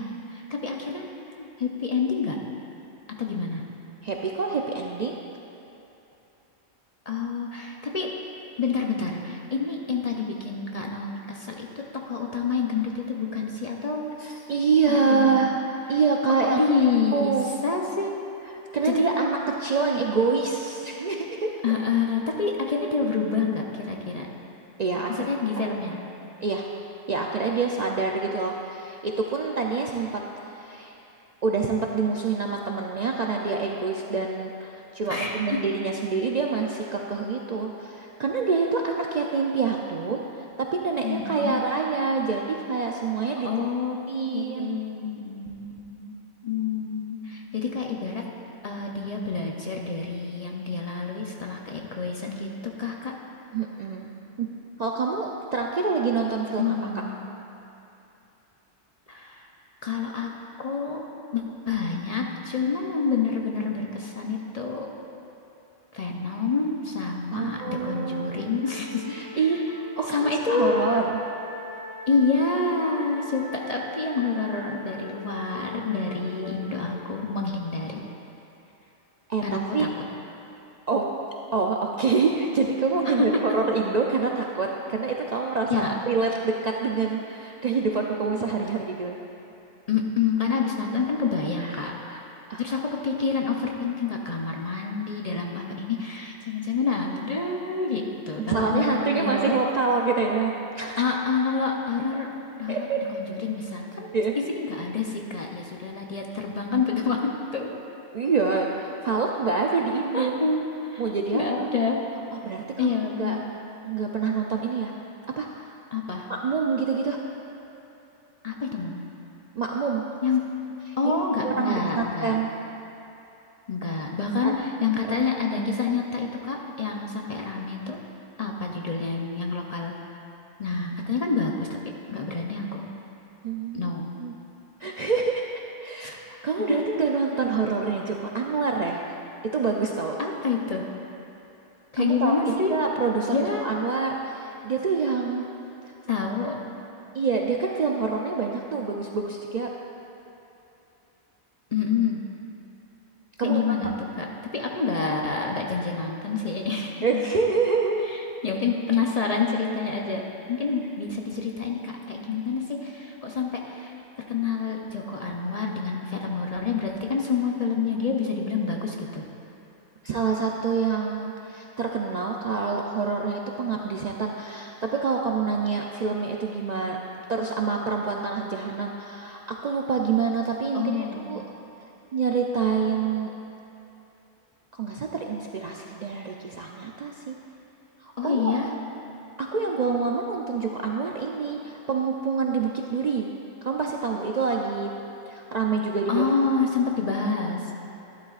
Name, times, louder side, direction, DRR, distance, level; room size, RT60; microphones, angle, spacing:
voice 1, 0.0-2.4 3.2-3.6 7.1-8.1 8.6-14.4 14.9-15.4 16.4-17.3 17.6-18.2 18.8-19.1 21.6-24.3 25.1-26.0 35.1-35.6 41.0-41.6 43.4-44.0 44.3-46.2 46.4-48.2 48.6-52.5 52.8-53.1 56.6-57.2 59.1-59.4 59.8-60.3 60.6-61.1 61.3-64.9 65.9-69.5 70.1-70.8 72.1-78.1 79.4-79.9 83.1-83.3 85.7-85.9 89.9-91.9 92.6-99.5 101.0-102.3 102.6-107.7 110.1-110.6 110.9-111.0 111.3-112.0 112.8-113.4 115.9-116.3 118.4-119.0 120.2-120.4 121.0-122.4 123.7-128.0 128.4-129.9 130.6-131.8 132.1-132.9 133.7-134.1 136.0-136.2 136.7-136.9 140.2-140.9 141.9-142.7 143.3-143.7 146.1-146.6 151.7-152.2 153.4-154.3 154.5-157.3 158.1-160.2 160.5-163.9 164.3-169.3 180.7-181.4 188.2-188.7 196.1-197.7, left 5 dB, 40° left, 0 dB, 0.6 m, -27 dB
voice 2, 4.0-5.2 14.2-15.6 15.9-16.6 17.1-17.5 18.7-21.5 24.8-25.3 25.6-25.7 26.4-26.7 27.1-30.9 31.4-40.2 40.6-43.5 44.1-44.8 53.5-54.1 54.4-54.5 54.8-56.8 67.3-68.3 69.1-71.2 76.4-76.7 79.3-79.9 80.9-81.0 81.5-89.2 91.6-92.2 92.5-92.6 98.4-101.0 102.7-103.0 104.1-104.4 108.1-110.3 111.0-111.7 112.4-113.4 113.8-114.9 115.4-115.7 116.3-117.2 119.6-120.0 121.0-121.1 121.4-122.5 124.4-124.6 125.0-125.1 133.4-133.9 134.2-134.3 134.8-139.2 139.5-140.2 142.0-145.4 147.1-149.7 153.4-153.6 157.0-158.1 170.0-177.0 177.3-181.4 182.1-183.3 184.7-187.4 188.0-188.6 189.4-193.3 193.6-194.9 195.3-196.3, right 5 dB, 55° right, 0 dB, 0.5 m, -26 dB
Wind instrument woodwind instrument, 67.3-77.7, left 2 dB, 5° right, 1.1 m, -42 dB
11.5 x 11.5 x 2.4 m, 3.0 s
omnidirectional pair, 1.1 m